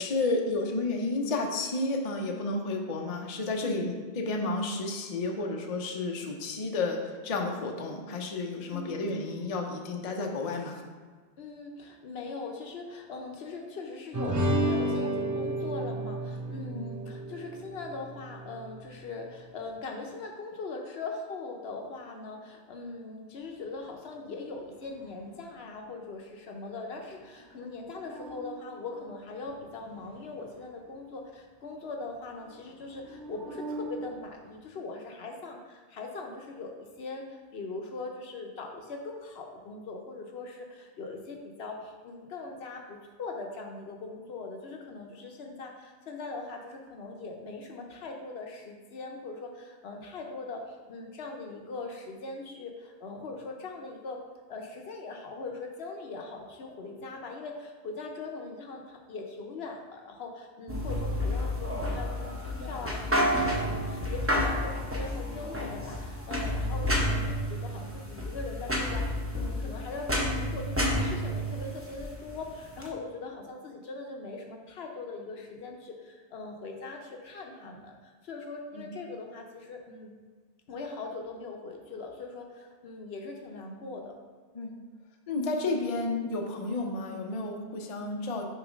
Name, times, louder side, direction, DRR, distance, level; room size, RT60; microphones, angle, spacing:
voice 1, 0.0-7.0 7.2-10.8 16.7-16.9 78.8-78.9 84.5-84.7 85.3-88.4, left 3 dB, 40° left, 2 dB, 0.6 m, -31 dB
voice 2, 3.6-4.0 8.7-9.2 11.4-54.2 54.5-80.1 80.7-84.2, left 3 dB, 70° left, 2 dB, 0.9 m, -41 dB
sound 1, 14.1-18.8, right 1 dB, 30° right, 0.3 m, -31 dB
sound 2, 23.4-23.9 24.4-25.8 26.9-34.6, right 2 dB, 80° right, 1.2 m, -46 dB
sound 3, 60.7-72.9, equal, 15° right, 0.8 m, -30 dB
6.3 x 3.1 x 5.0 m, 1.5 s
omnidirectional pair, 1.1 m